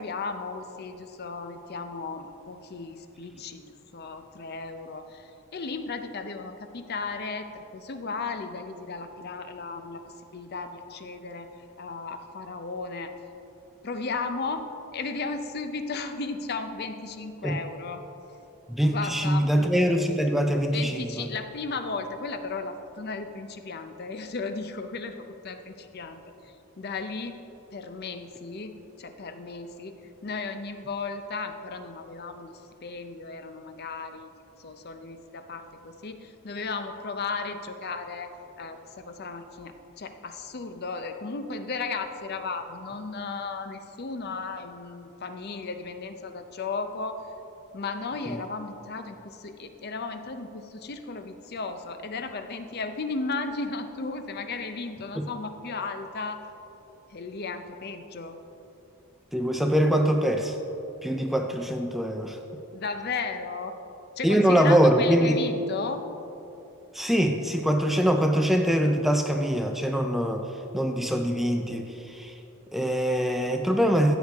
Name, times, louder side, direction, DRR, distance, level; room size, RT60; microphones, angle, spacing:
voice 1, 0.0-11.5 11.8-13.1 13.8-18.0 18.9-19.5 20.7-27.4 27.7-34.3 34.6-38.3 38.6-47.3 47.7-56.4 57.1-58.4 62.7-63.8 64.2-66.0, left 4 dB, 45° left, 8 dB, 0.6 m, -35 dB
voice 2, 18.7-21.3 48.3-48.4 55.2-55.3 59.3-60.6 61.0-62.4 64.2-65.3 66.9-70.5 70.7-72.4 72.7-74.2, equal, ahead, 4 dB, 0.4 m, -23 dB
14.0 x 8.1 x 3.5 m, 3.0 s
head